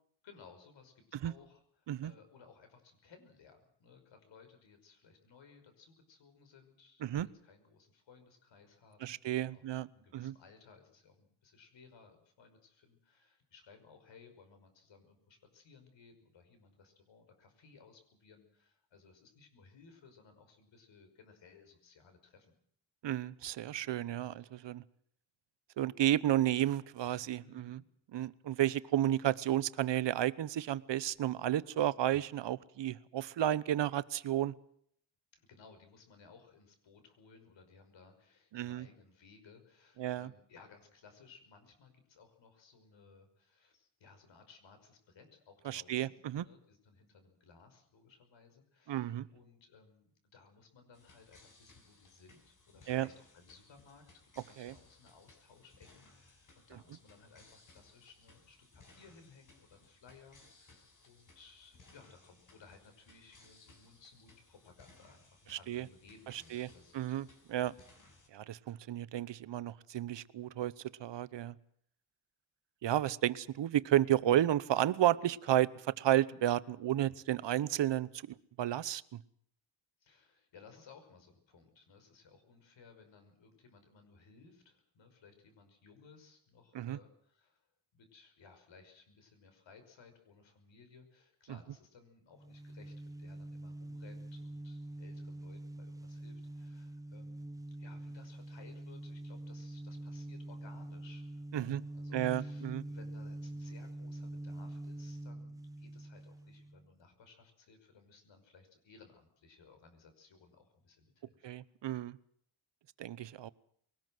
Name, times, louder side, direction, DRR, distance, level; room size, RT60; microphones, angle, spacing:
voice 1, 0.2-9.6 9.9-22.6 27.4-27.8 35.3-54.1 54.4-67.2 80.0-87.7 87.9-111.5, left 5 dB, 70° left, 8 dB, 5.8 m, -60 dB
voice 2, 9.0-9.9 10.1-10.3 23.0-24.8 25.8-27.8 28.1-34.5 38.5-38.8 40.0-40.3 45.6-46.5 48.9-49.3 52.9-53.1 54.6-54.7 65.5-65.8 66.5-66.7 66.9-67.7 68.3-70.7 71.0-71.6 72.8-78.1 78.6-79.2 86.7-87.0 101.5-101.8 102.1-102.8 111.4-112.2 113.0-113.5, right 12 dB, 65° right, 18 dB, 1.0 m, -32 dB
magnetic valves, 50.9-68.3, left 3 dB, 40° left, 6.3 m, -62 dB
sound 1, 92.3-106.9, right 1 dB, 5° right, 0.9 m, -45 dB
22.5 x 19.0 x 7.8 m, 0.66 s
cardioid pair, 115°, 47 cm